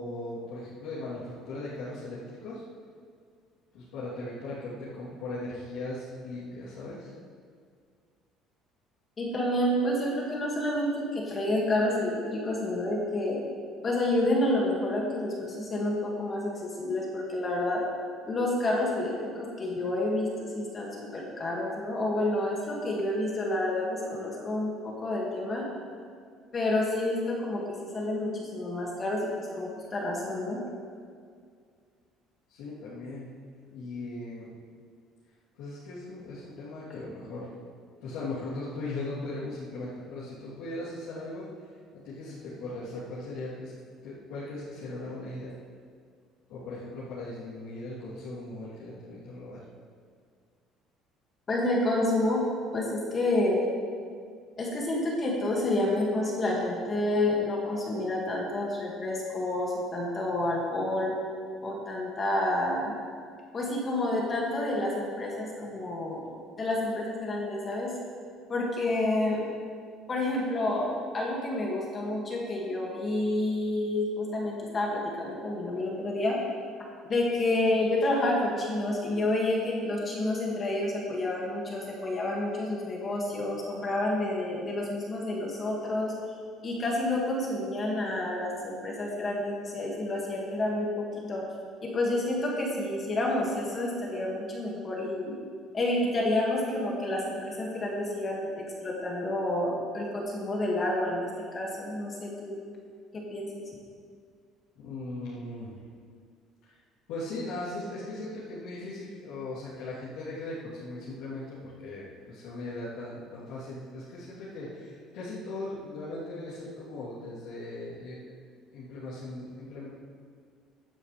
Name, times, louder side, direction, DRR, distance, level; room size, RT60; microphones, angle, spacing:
voice 1, 0.0-2.6 3.7-7.1 32.5-33.3 33.7-34.5 35.5-37.5 38.0-41.4 41.9-43.7 44.0-45.6 46.5-49.6 104.7-105.7 106.6-106.8 107.1-118.2 118.7-119.9, left 2 dB, 85° left, -11 dB, 3.1 m, -38 dB
voice 2, 9.2-13.4 13.8-17.8 18.2-25.6 26.5-30.6 51.5-52.4 52.7-53.6 54.6-61.1 61.6-62.9 63.5-67.9 68.5-69.4 70.1-76.4 77.0-86.1 86.6-91.4 91.8-95.3 95.7-98.5 98.8-101.3 101.5-102.5 103.1-103.6, left 1 dB, 30° left, -2 dB, 2.1 m, -29 dB
16.5 x 9.7 x 3.4 m, 2.1 s
cardioid pair, 135°, 0 cm